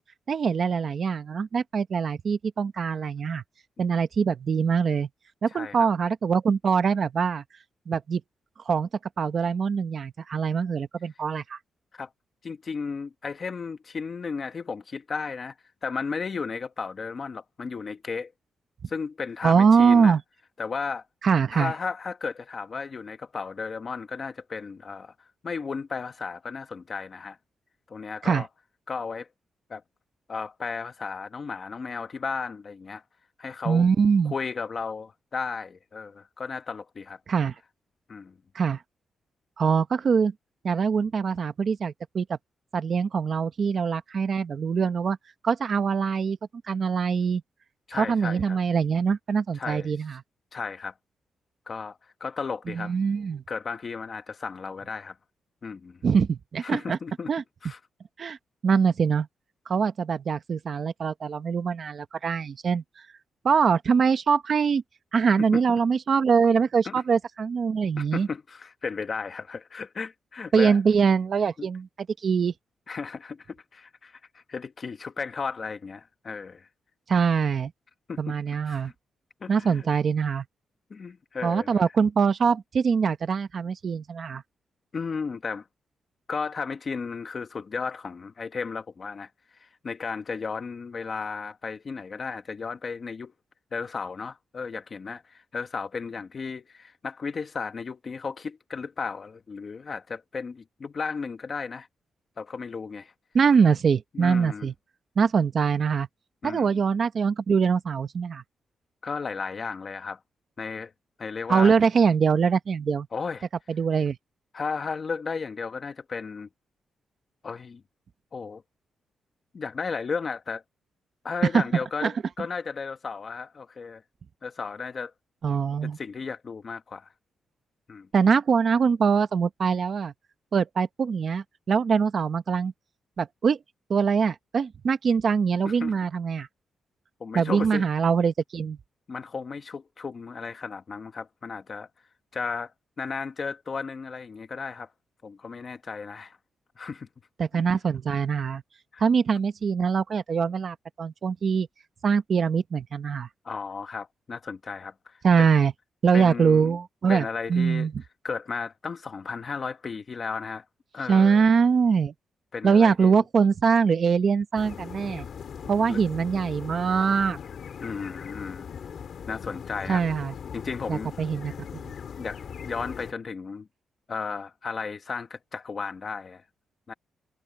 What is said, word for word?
ได้เห็นหลายๆอย่างอะเนาะได้ไปหลายๆที่ที่ต้องการอะไรเงี้ยค่ะเป็นอะไรที่แบบดีมากเลยแล้วคุใช่ครับ ณปออะคะถ้าเกิดว่าคุณปอได้แบบว่าแบบหยิบของจากกระเป๋าโดราเอมอนหนึ่งอย่างจะอะไรบ้างเอ่ยแล้วก็เป็นเพราะอะไรคะครับจริงๆไอเทมชิ้นหนึ่งอะที่ผมคิดได้นะแต่มันไม่ได้อยู่ในกระเป๋าโดเรมอนหรอกมันอยู่ในเก๊ะซึ่งเป็นไทอ๋ม์แมชชีนน่ะอแต่ว่าค่ะถ้าถ้าค่ะถ้าเกิดจะถามว่าอยู่ในกระเป๋าโดเรมอนก็น่าจะเป็นเอ่อไม่วุ้นแปลภาษาก็น่าสนใจนะฮะตรงเนี้ยก็ค่ะก็เอาไว้แบบเอ่อแปลภาษาน้องหมาน้องแมวที่บ้านอะไรอย่างเงี้ยให้เขาอืมคุยกับเราได้เออก็น่าตลกดีครับค่ะอืมค่ะอ๋อก็คืออยากได้วุ้นแปลภาษาเพื่อที่จะจะคุยกับสัตว์เลี้ยงของเราที่เรารักให้ได้แบบรู้เรื่องเนอะว่าเขาจะเอาอะไรเขาต้องการอะไรใช่เขาทำอใช่ครับ ย่างนี้ทำไมอะไรเงี้ยเนาะก็น่าสนใช่ใจดีนะคะใช่ครับก็ก็ตลกดีอืครับม เกิดบางทีมันอาจจะสั่งเราก็ได้ครับอืม นั่นน่ะสิเนาะเขาอาจจะแบบอยากสื่อสารอะไรกับเราแต่เราไม่รู้มานานแล้วก็ได้เช่นก็ทำไมชอบให้อาหารแบบนี้เราเราไม่ชอบเลยเราไม่เคยชอบเลยสักครั้งหนึ่งอะไรอย่างนี้เป็นไปได้ครับ เป และ ลี่ยนเปลี่ยนเราอยากกินไอติกี เฮดิกีชุบแป้งทอดอะไรอย่างเงี้ยเออ ใช่ประมาณเนี้ยค่ะน่าสนใจดีนะคะเออ๋อแต่แบบอ คุณปอชอบที่จริงอยากจะได้ไทม์แมชชีนใช่ไหมคะอืมแต่ก็ทำให้จีนมันคือสุดยอดของไอเทมแล้วผมว่านะในการจะย้อนเวลาไปที่ไหนก็ได้อาจจะย้อนไปในยุคไดโนเสาร์เนาะเอออยากเห็นนะไดโนเสาร์เป็นอย่างที่นักวิทยาศาสตร์ในยุคนี้เขาคิดกันหรือเปล่าหรืออาจจะเป็นอีกรูปร่างหนึ่งก็ได้นะเราก็ไม่รู้ไงนั่นน่ะสิอืมนั่นน่ะสิน่าสนใจนะคะอืมถ้าเกิดว่าย้อนได้จะย้อนกลับไปดูไดโนเสาร์ใช่ไหมคะ ก็หลายๆอย่างเลยอะครับในในเรียกว่าเอาเลือกได้แค่อย่างเดียวเลือกได้แค่อย่างเดียวโอ้ยจะกลับไปดูอะไรเลยถ้าถ้าเลือกได้อย่างเดียวก็น่าจะเป็นโอ้ยโอ้ อยากได้หลายเรื่องอะแต่ถ้าอย่างเดียวก็ก็น่าจะไดโนเสาร์อะฮะโอเคไดโนเสาร์น่าจะอ๋อเป็นสิ่งที่อยากดูมากกว่าอืมแต่น่ากลัวนะคุณปอสมมติไปแล้วอ่ะเปิดไปปุ๊บอย่างเงี้ยแล้วไดโนเสาร์มันกำลังแบบอุ๊ยตัวอะไรอ่ะเอ้ยน่ากินจังอย่างเงี้ยแล้ววิ่งมาทำไงอ่ะผมแบบวิ่งมาไม่รู้สิหาเราพอดีจะกินมันคงไม่ชุกชุมอะไรขนาดนั้นมั้งครับมันอาจจะจะนานๆเจอตัวหนึ่งอะไรอย่างเงี้ยก็ได้ครับผมก็ไม่แน่ใจนะ แต่ก็น่าสนใจนะคะถ้ามีไทม์แมชชีนนะเราก็อยากจะย้อนเวลาไปตอนช่วงที่สร้างพีระมิดเหมือนกันนะคะอ๋อครับน่าสนใจครับใช่เป็นเราเป็นอยากรู้ว่าเป็นแบบอะไรที่อืม เกิดมาตั้งสองพันห้าร้อยปีที่แล้วนะฮะเออใช่เป็นเราอะไรที่อยากรู้ว่าคนสร้างหรือเอเลี่ยนสร้างกันแน่เพราะว่าหินมันใหญ่มากอืมอืม น่าสนใจใช่ฮะค่ะจริงๆผมอยากกลับไปเห็นนะคะอยากย้อนไปจนถึงเอ่ออะไรสร้างจักรวาลได้อะ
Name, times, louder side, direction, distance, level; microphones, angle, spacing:
voice 1, 0.3-3.4 3.8-5.1 5.4-7.4 7.9-8.2 8.7-8.9 9.2-11.6 19.4-20.2 21.2-21.7 28.2-28.4 33.6-34.3 37.3-37.5 38.5-38.8 39.6-40.3 40.6-42.4 42.7-45.2 45.4-46.4 46.7-47.4 47.9-50.2 52.7-53.4 56.0-57.0 57.3-57.4 58.2-58.4 58.6-59.3 59.7-62.8 63.4-64.8 65.1-68.3 70.5-71.9 72.2-72.5 77.1-77.7 78.2-78.9 79.5-80.4 81.4-84.4 103.3-104.7 105.2-106.1 106.4-108.4 111.5-113.1 113.7-114.2 121.5-121.6 122.0-122.1 125.4-126.0 128.1-130.1 130.5-132.7 133.2-133.6 133.9-136.5 137.3-138.8 147.4-148.6 149.0-151.7 152.0-153.3 155.2-155.7 156.0-157.9 161.1-162.1 162.6-165.2 165.7-167.4 169.9-170.3 170.9-171.5, right 6 dB, 45° right, 0.9 m, -23 dB
voice 2, 5.5-5.9 11.9-12.1 12.4-15.5 15.8-18.3 18.9-20.2 20.6-21.0 21.5-27.4 27.9-28.5 28.9-29.3 29.7-29.8 30.3-33.0 33.4-33.8 34.2-37.2 38.1-38.3 47.9-48.6 49.5-50.2 50.5-50.9 51.7-52.9 53.5-55.2 55.6-56.0 56.6-57.3 57.6-57.8 65.4-65.6 66.8-67.0 68.0-70.8 71.6-71.7 72.9-76.7 78.1-78.4 78.7-78.9 79.4-79.8 80.9-81.8 84.9-85.6 86.3-93.3 93.7-101.9 102.4-103.1 104.1-104.7 106.4-106.7 109.0-110.2 110.6-110.9 111.2-111.7 113.1-113.5 114.5-116.5 117.4-117.8 118.3-118.6 119.5-120.6 121.2-124.0 124.4-125.1 125.8-127.1 127.9-128.1 135.6-135.9 137.2-137.8 139.1-141.9 142.3-142.7 143.0-144.9 145.2-146.4 146.8-147.1 147.5-147.6 148.9-149.0 153.4-155.5 156.1-156.8 157.1-157.9 158.2-160.6 160.9-161.5 162.5-163.2 165.9-166.0 167.8-168.7 169.3-170.0 170.5-171.1 172.2-173.7 174.1-176.4 176.9-177.0, left 5 dB, 35° left, 1.0 m, -34 dB
sound 1, 164.6-173.1, left 7 dB, 55° left, 3.4 m, -40 dB
wide cardioid pair, 150°, 0 cm